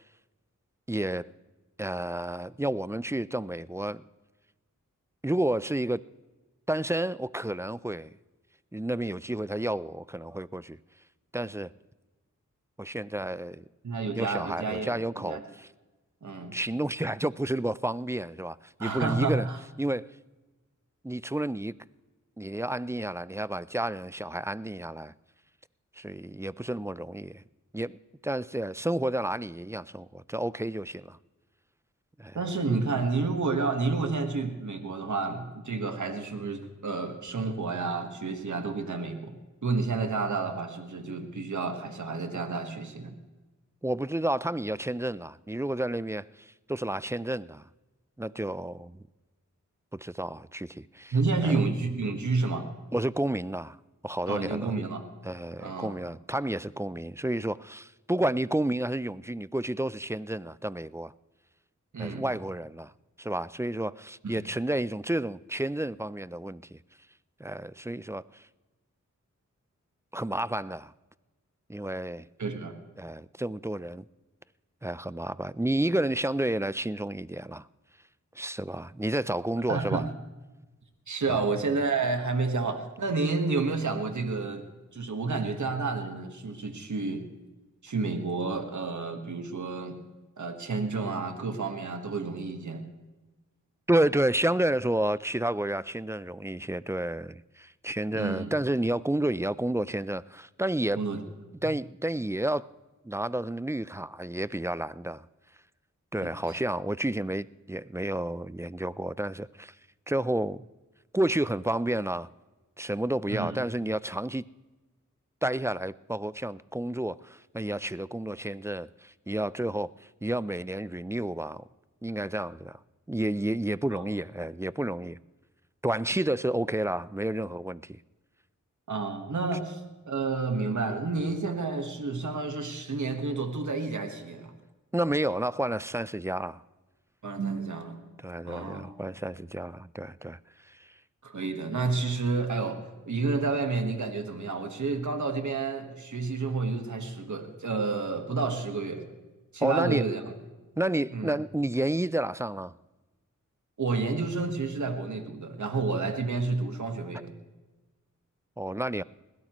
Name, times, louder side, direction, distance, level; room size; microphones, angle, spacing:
voice 1, 0.9-1.3 1.8-4.0 5.2-6.0 6.7-8.1 8.7-10.8 11.3-11.7 12.8-13.6 14.1-15.7 16.5-19.5 19.8-20.1 21.0-21.7 22.4-25.1 25.9-27.4 27.7-31.2 32.2-32.4 43.8-47.7 48.2-49.0 49.9-51.6 52.9-53.8 54.0-54.8 55.2-61.1 62.0-62.9 63.2-66.8 67.4-68.5 70.1-70.9 71.7-72.3 73.0-74.0 74.8-77.7 78.3-80.0 81.3-81.4 93.9-101.0 101.6-102.7 103.0-105.3 106.1-109.8 110.1-110.6 111.1-112.3 112.8-114.5 115.4-121.6 122.0-122.8 123.1-125.2 125.8-128.0 134.9-136.6 138.2-140.9 149.6-150.0 150.8-152.7 158.6-159.0, right 1 dB, 10° right, 0.4 m, -31 dB
voice 2, 13.8-15.4 16.2-16.6 18.8-19.6 32.3-39.3 39.6-43.1 51.1-52.7 54.3-55.0 55.6-56.0 61.9-62.2 64.2-64.3 72.4-72.7 79.7-80.1 81.1-84.6 84.9-87.3 87.8-90.0 90.4-92.8 98.1-98.5 101.0-101.2 106.2-106.3 113.3-113.5 123.9-124.0 128.9-134.5 137.2-138.0 138.4-138.9 141.2-142.8 143.1-149.0 149.5-150.2 151.1-151.4 153.8-157.3, right 4 dB, 70° right, 1.5 m, -30 dB
21.0 x 16.0 x 3.1 m
cardioid pair, 45°, 31 cm